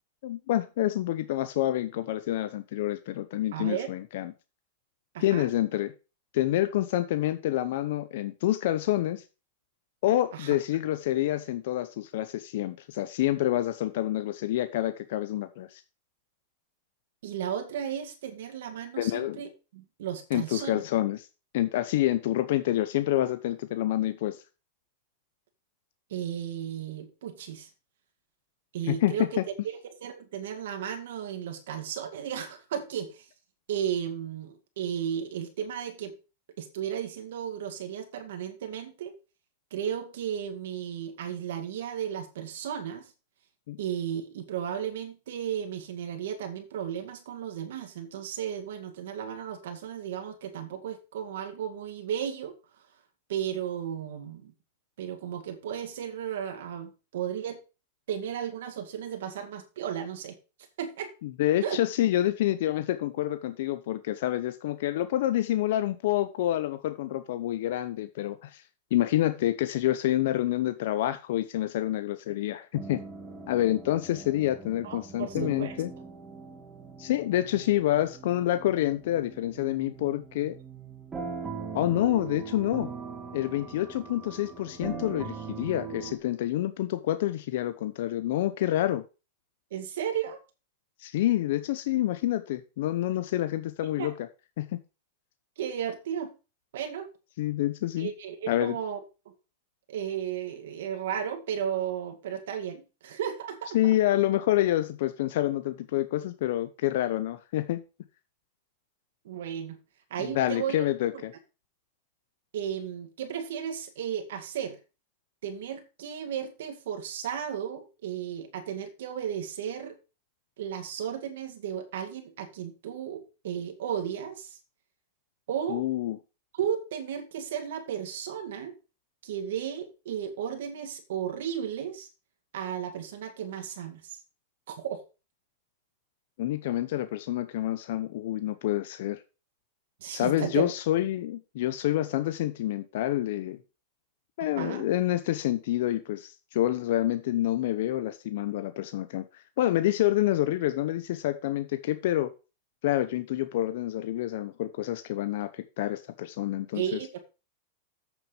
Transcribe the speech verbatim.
Bueno, es un poquito más suave en comparación a las anteriores, pero también A tiene su ver, encanto. ajá. Tienes entre tener constantemente la mano en tus calzones o Ajá. decir groserías en todas tus frases siempre. O sea, siempre vas a soltar una grosería cada que acabes una frase. Y la otra es tener la mano Tener siempre los en tus calzones. calzones, en- así en tu ropa interior, siempre vas a tener que tener la mano ahí puesta. Eh, puchis. Eh, creo que tendría que ser tener la mano en los calzones, digamos, porque em, eh, el tema de que estuviera diciendo groserías permanentemente, creo que me aislaría de las personas y, y probablemente me generaría también problemas con los demás. Entonces, bueno, tener la mano en los calzones, digamos que tampoco es como algo muy bello, pero, pero como que puede ser, ah, podría tener algunas opciones de pasar más piola, no sé. De hecho, sí, yo definitivamente concuerdo contigo porque, sabes, es como que lo puedo disimular un poco, a lo mejor con ropa muy grande, pero imagínate, qué sé yo, estoy en una reunión de trabajo y se me sale una grosería. A ver, entonces sería tener No, por constantemente. supuesto. Sí, de hecho sí, vas con la corriente, a diferencia de mí, porque... Oh, no, de hecho no. El veintiocho punto seis por ciento lo elegiría, el setenta y uno punto cuatro por ciento elegiría lo contrario. No, qué raro. ¿En serio? Sí, de hecho sí, imagínate. No, no, no sé, la gente está muy Mira, loca. qué divertido. Bueno, Sí, de hecho sí. eh, A es ver, como eh, es raro, pero, pero está bien. sí, a lo mejor ellos pues pensaron otro tipo de cosas, pero qué raro, ¿no? Bueno, ahí te Dale, voy ¿qué me a... toca? Em, ¿qué prefieres eh, hacer? ¿Tener que verte forzado eh, a tener que obedecer las órdenes de alguien a quien tú eh, odias o Uh, tú tener que ser la persona que dé eh, órdenes horribles a la persona que más amas? únicamente la persona que más amo. Uy, no puede ser. Sí, está Sabes, yo terrible. soy, yo soy bastante sentimental de, eh, Ajá. en este sentido y pues yo realmente no me veo lastimando a la persona que amo. Bueno, me dice órdenes horribles, no me dice exactamente qué, pero claro, yo intuyo por órdenes horribles a lo mejor cosas que van a afectar a esta persona. Sí, Entonces,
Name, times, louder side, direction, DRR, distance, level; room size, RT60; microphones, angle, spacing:
voice 1, 0.2-4.3 5.2-5.9 6.3-9.2 10.0-15.8 19.0-19.4 20.3-21.3 21.5-24.4 28.9-29.4 43.7-43.8 61.2-68.6 68.9-73.0 73.5-75.9 77.0-80.6 81.7-82.9 83.3-89.0 91.0-94.3 94.6-94.7 97.4-98.1 98.5-98.8 103.7-107.8 110.2-111.3 125.7-126.2 136.4-139.2 140.1-143.6 144.4-149.2 149.6-152.3 152.8-157.0, left 14 dB, 65° left, 11 dB, 0.8 m, -27 dB
voice 2, 3.5-3.9 5.1-5.5 10.3-10.6 17.2-20.8 26.1-27.7 28.7-29.4 30.0-33.3 33.7-36.1 36.6-39.1 39.7-43.1 43.8-52.6 53.3-54.5 55.0-57.6 58.1-60.4 60.8-61.1 61.6-61.8 74.8-75.8 89.7-90.4 94.0-94.1 95.6-96.3 96.7-97.1 98.0-99.0 99.9-103.8 109.2-109.8 110.1-110.9 111.1-111.2 112.5-114.8 115.4-120.0 120.6-124.6 125.5-125.8 126.5-128.8 129.2-132.1 132.5-134.2 134.7-135.0 140.0-140.7 144.4-144.9 156.7-157.2, right 9 dB, 75° right, 5 dB, 2.0 m, -34 dB
sound 1, 72.8-86.2, right 5 dB, 15° right, 1.9 m, -41 dB
8.5 x 6.2 x 5.0 m, 0.31 s
supercardioid pair, 145°, 0 cm